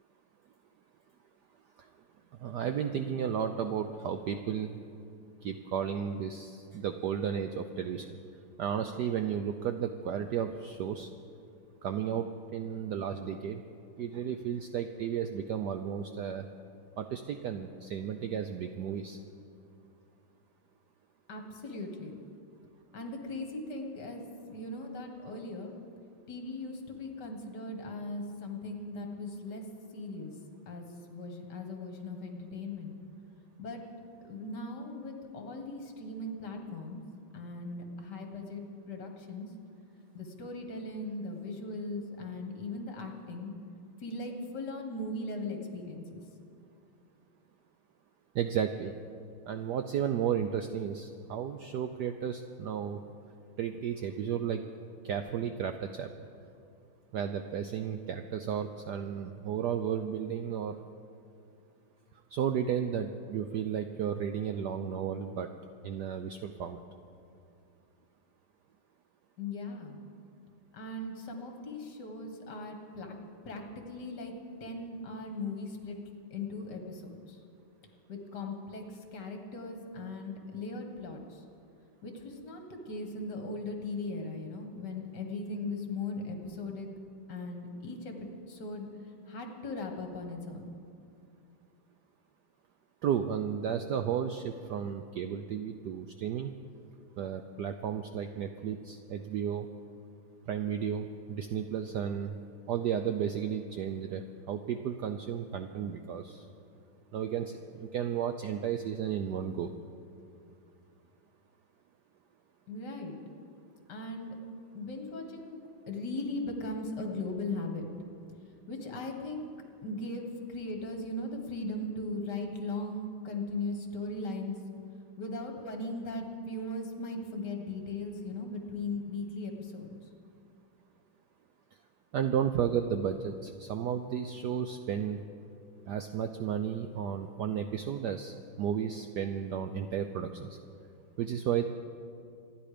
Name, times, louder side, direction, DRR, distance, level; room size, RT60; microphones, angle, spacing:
voice 1, 2.4-4.8 5.4-8.2 8.6-11.1 11.8-13.6 14.0-16.5 17.0-19.2 48.3-49.0 49.5-53.0 53.6-54.6 55.0-56.3 57.1-60.7 62.3-65.5 65.8-66.8 93.0-96.5 97.2-99.7 100.5-102.3 102.7-106.5 107.1-109.7 132.1-135.2 135.9-140.6 141.2-141.6, right 8 dB, 75° right, 8 dB, 1.0 m, -33 dB
voice 2, 21.3-22.2 22.9-24.2 24.5-25.7 26.3-29.6 29.9-30.3 30.7-33.0 33.6-33.8 34.2-37.0 37.3-39.5 40.1-43.5 44.0-46.2 69.4-70.0 70.7-73.2 73.5-74.3 74.6-76.0 76.3-77.1 78.1-78.8 79.1-81.2 82.0-86.9 87.3-88.2 88.5-88.9 89.3-90.7 112.7-113.2 113.9-114.4 114.7-115.6 115.9-117.9 118.7-119.5 119.8-124.5 125.2-129.9, left 2 dB, 55° left, 4 dB, 2.1 m, -38 dB
26.5 x 10.5 x 5.1 m, 2.5 s
omnidirectional pair, 2.4 m